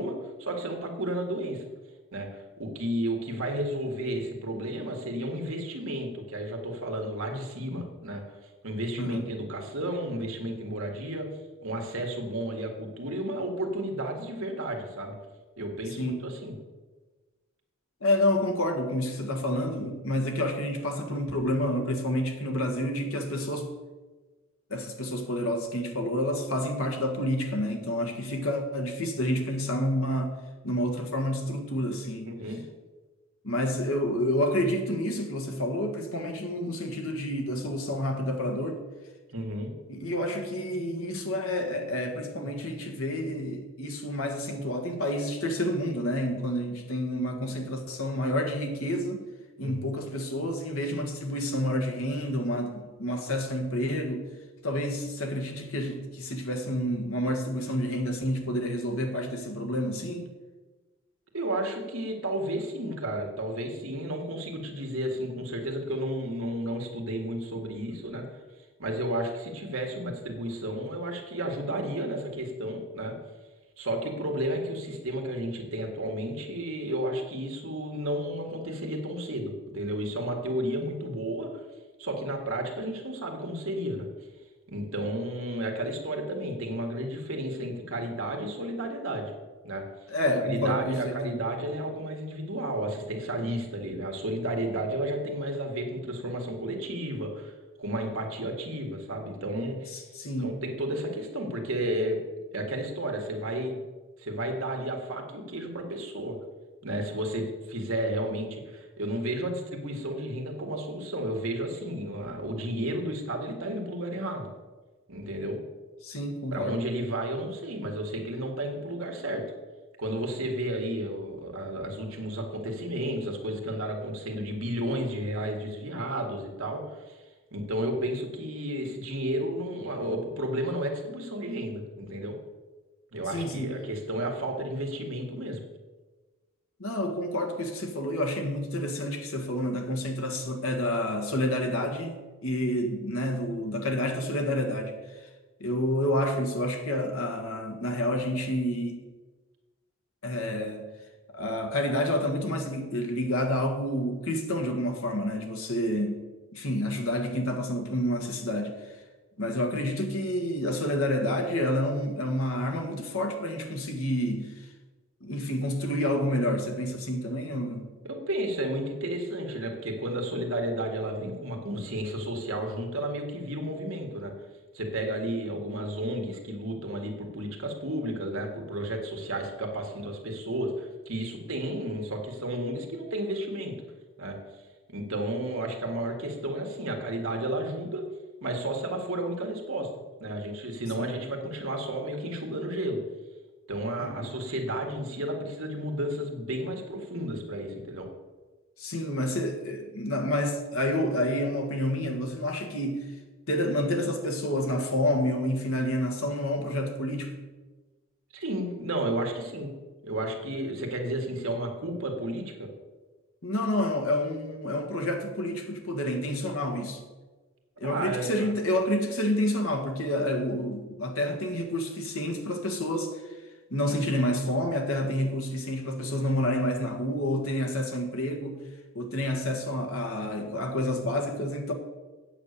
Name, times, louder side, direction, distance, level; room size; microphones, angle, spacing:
voice 1, 0.0-1.6 2.1-8.2 8.6-11.3 11.6-15.2 15.6-16.5 32.3-32.6 39.3-39.7 49.6-49.9 61.3-68.4 68.8-73.2 73.8-81.6 82.0-84.1 84.7-89.3 89.6-89.9 90.4-97.5 97.8-99.9 100.4-102.2 102.5-103.8 104.2-106.4 106.8-114.5 115.1-115.6 116.5-119.4 120.0-127.2 127.5-132.3 133.1-135.6 168.0-174.3 174.7-183.7 184.2-184.4 184.9-188.0 188.4-189.9 190.2-193.0 193.7-198.1 208.3-209.7 210.0-212.7 217.8-218.5, right 1 dB, 65° right, 1.8 m, -32 dB
voice 2, 9.0-9.3 16.0-16.3 18.0-23.7 24.7-30.3 30.6-32.3 33.4-38.8 39.9-49.2 49.6-54.2 54.6-60.3 90.1-91.4 99.9-100.6 116.0-116.8 133.3-133.8 136.8-145.2 145.6-149.0 150.2-150.9 151.3-156.2 156.5-158.9 159.4-164.7 165.2-167.9 194.0-194.3 198.8-203.1 203.5-207.4 213.4-217.0 217.8-223.2 223.7-228.6 228.9-231.7, left 1 dB, 70° left, 1.6 m, -29 dB
8.4 x 8.1 x 6.7 m
head